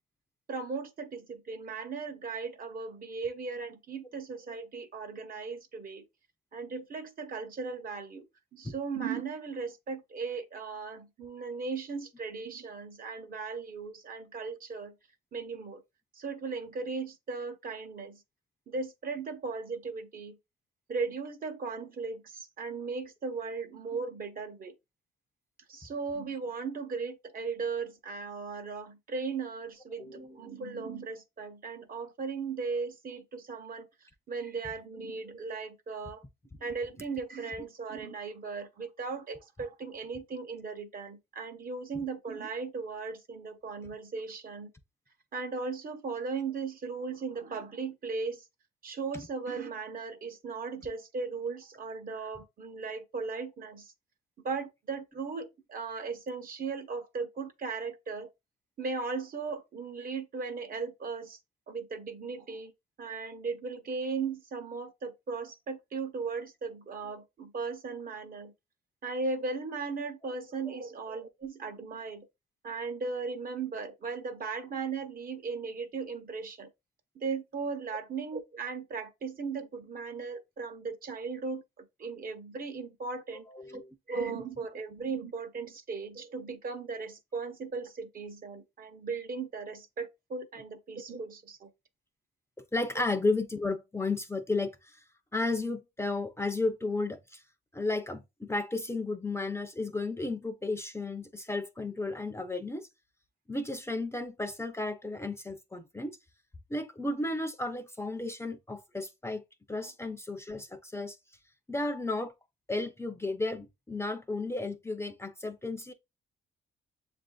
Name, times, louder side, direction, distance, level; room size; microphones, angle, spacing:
voice 1, 0.5-6.0 6.5-8.3 8.5-14.9 15.3-15.8 16.1-18.2 18.7-20.4 20.9-24.7 25.7-33.9 34.3-36.2 36.6-44.7 45.3-48.5 48.8-53.9 54.4-58.3 58.8-61.4 61.7-62.7 63.0-68.5 69.0-72.3 72.6-76.7 77.1-83.4 83.7-83.8 84.1-91.7, right 4 dB, 45° right, 0.8 m, -37 dB
voice 2, 30.0-30.6 70.2-70.3 83.5-83.9 92.7-95.0 95.3-97.4 97.7-102.9 103.5-106.2 106.7-109.4 109.7-111.2 111.7-112.3 112.7-115.9, left 2 dB, 15° left, 0.5 m, -33 dB
7.1 x 2.6 x 2.3 m
cardioid pair, 90°, 20 cm